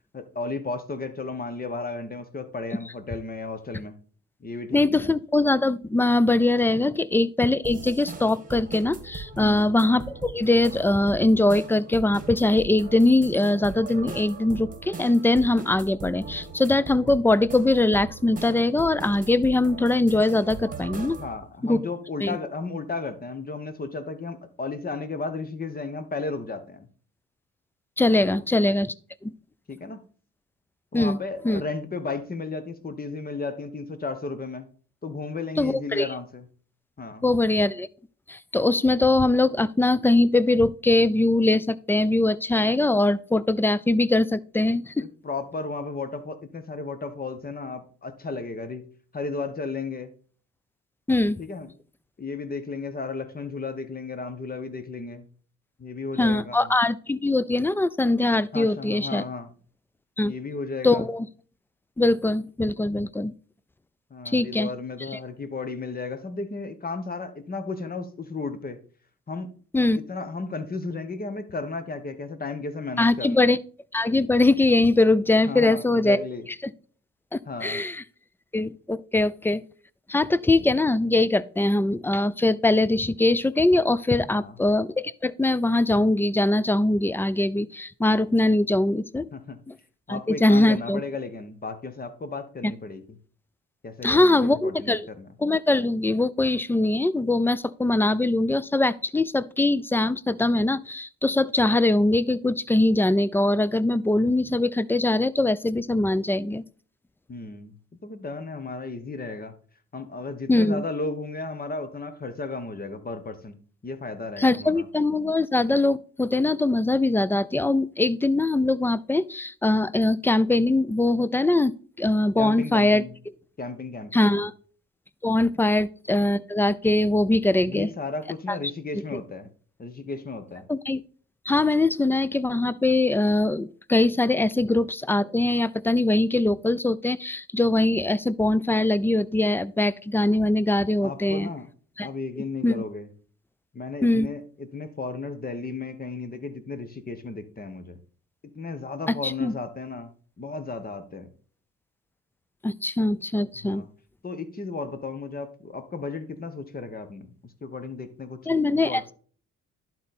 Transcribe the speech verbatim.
ओली पहुंच तो गए, चलो मान लिया बारह घंटे में, उसके बाद पड़े हम होटल में या हॉस्टल में, ये भी नहीं ठीक तो नहीं फिर है। वो ज्यादा आ, बढ़िया रहेगा कि एक पहले एक जगह स्टॉप करके ना वहां पे थोड़ी देर एंजॉय करके वहां पे चाहे एक दिन ही अ, ज्यादा दिन नहीं, एक दिन रुक के एंड देन हम आगे बढ़े, सो दैट हमको बॉडी को भी रिलैक्स मिलता रहेगा और आगे भी हम थोड़ा एंजॉय ज्यादा कर पाएंगे ना हाँ, हम जो घूमने उल्टा में। हम उल्टा करते हैं, हम जो हमने सोचा था कि हम ओली से आने के बाद ऋषिकेश जाएंगे, हम पहले रुक जाते हैं। चलेगा चलेगा चलेगा। ठीक है ना। तो वहाँ हम्म पे हम्म। रेंट पे बाइक ही मिल जाती हैं, स्कूटीज भी मिल जाती हैं तीन सौ चार सौ रुपये में, तो घूम भी तो लेंगे वो इजीली बढ़िया, आराम से। हाँ। वो बढ़िया रहेगा। तो उसमें तो हम लोग अपना कहीं पे भी रुक के व्यू ले सकते हैं, व्यू अच्छा आएगा और फोटोग्राफी भी कर सकते हैं। प्रॉपर वहाँ पे वाटरफॉल, इतने सारे वाटरफॉल्स हैं ना, आप अच्छा लगेगा। रि- हरिद्वार चल लेंगे। हम्म। ठीक है। ये भी देख लेंगे सारा, लक्ष्मण झूला देख लेंगे, राम झूला भी देख लेंगे, ये भी हो हाँ जाएगा और काम। आरती भी होती है ना, संध्या आरती हाँ श- होती हाँ है हाँ शायद। हाँ, हाँ ये भी हो तो जाएगा। बिल्कुल बिल्कुल बिल्कुल। हाँ, ठीक है। हरिद्वार में तो चले। हर की पौड़ी मिल जाएगा, सब देखने काम सारा, इतना कुछ है ना उस उस रोड पे। हम हम्म। इतना हम कंफ्यूज हो जाएंगे कि हमें करना क्या क्या, कैसे टाइम कैसे मैनेज आगे करना है। बढ़े, आगे बढ़े कि यहीं पे रुक जाए, हाँ फिर हाँ, ऐसा हो एग्जैक्टली। जाए। हाँ। Okay okay. हाँ तो ठीक है ना, यही करते हैं हम, अ, फिर पहले ऋषिकेश रुकेंगे और फिर आप हाँ। अ, लेकिन बट मैं वहां जाऊंगी, जाना चाहूंगी आगे भी, वहां रुकना नहीं चाहूंगी सर, आगे आपको एक काम चलना करना पड़ेगा, चाहूंगी। लेकिन बाकियों से आपको बात करनी पड़ेगी, कैसे हाँ करना है, हाँ वो कैसे मैं कर कोऑर्डिनेट करना है। वो मैं कर लूंगी, वो कोई इशू नहीं है, वो मैं सबको मना भी लूंगी, और सब एक्चुअली सबके एग्जाम्स खत्म है ना, तो सब चाह रहे होंगे कि कुछ कहीं जाने का, और अगर मैं बोलूंगी सब इकट्ठे जा रहे हैं तो वैसे भी सब मान जाएंगे। हम्म, तो फिर डन है, हमारा इजी रहेगा। हम अगर जितने हम्म। ज्यादा लोग होंगे, हमारा उतना खर्चा कम हो जाएगा पर पर्सन, ये फायदा रहेगा खर्चा भी हमारा। कम होगा और ज्यादा लोग होते हैं ना तो मजा भी ज्यादा आती है, और एक दिन ना हम लोग वहाँ पे कैंपेनिंग वो होता है ना, बॉन camping fire. Camping camping camping. हाँ, बॉन फायर लगा के वो भी करेंगे। ये सारा कुछ ना ऋषिकेश में होता है, ऋषिकेश में होता है। तो भाई, हाँ मैंने सुना है कि वहाँ पे अ, कई सारे ऐसे ग्रुप्स आते हैं या पता नहीं वहीं के लोकल्स होते हैं, जो वहीं ऐसे बॉन फायर लगी होती है, बैठ के गाने वाने गा रहे होते आपको ना, हैं। आप यकीन नहीं हम्म करोगे, मैंने हम्म। इतने इतने फॉरेनर्स दिल्ली में कहीं नहीं देखे जितने ऋषिकेश में दिखते हैं मुझे। इतने ज्यादा अच्छा फॉरेनर्स आते हैं ना, बहुत ज्यादा आते हैं। अच्छा अच्छा अच्छा। हाँ। तो एक चीज और बताओ मुझे, आप आपका बजट कितना सोच के रखा है आपने, उसके अकॉर्डिंग देखते हैं कुछ यार मैंने, सॉर्ट।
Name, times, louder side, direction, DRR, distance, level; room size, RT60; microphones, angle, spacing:
voice 1, 0.1-4.0 4.4-5.1 9.3-9.7 21.2-26.9 28.2-28.4 29.7-30.0 30.9-34.7 35.0-36.5 37.0-37.2 45.0-48.9 49.1-50.1 51.4-51.7 52.2-55.3 55.8-56.7 58.5-59.5 60.2-61.1 64.1-68.8 69.3-69.5 70.1-73.5 75.5-76.4 77.5-77.8 84.2-84.5 89.3-89.6 90.1-93.0 93.8-95.3 107.3-107.8 108.0-109.5 109.9-113.6 113.8-114.9 122.4-123.1 123.6-124.4 125.6-125.7 127.6-129.5 129.8-130.7 141.0-141.7 142.0-143.1 143.7-148.0 148.5-150.1 150.4-151.3 153.6-153.9 154.2-158.4 158.8-159.0, left 3 dB, 30° left, 10 dB, 1.2 m, -34 dB
voice 2, 4.7-21.2 21.6-21.8 22.2-22.4 28.0-28.9 29.2-29.3 30.9-31.2 31.4-31.6 35.6-36.1 37.2-37.9 38.3-45.1 51.1-51.4 56.2-59.2 60.2-60.3 60.8-61.3 62.0-63.3 64.3-64.7 65.1-65.2 69.7-70.0 73.0-73.6 73.9-76.2 77.3-78.0 78.5-79.6 80.1-89.3 89.7-89.8 90.1-91.0 92.6-92.7 94.0-95.1 95.4-106.6 110.5-110.8 114.4-123.0 124.1-124.5 125.2-127.9 128.5-128.6 130.7-131.0 131.5-141.5 142.0-142.1 142.6-142.8 144.0-144.3 149.2-149.5 152.6-153.8 158.5-159.1, left 2 dB, 5° left, 18 dB, 0.3 m, -22 dB
sound 1, 7.6-21.4, right 4 dB, 25° right, 1.7 m, -39 dB
11.5 x 4.1 x 4.3 m, 0.43 s
cardioid pair, 90°, 30 cm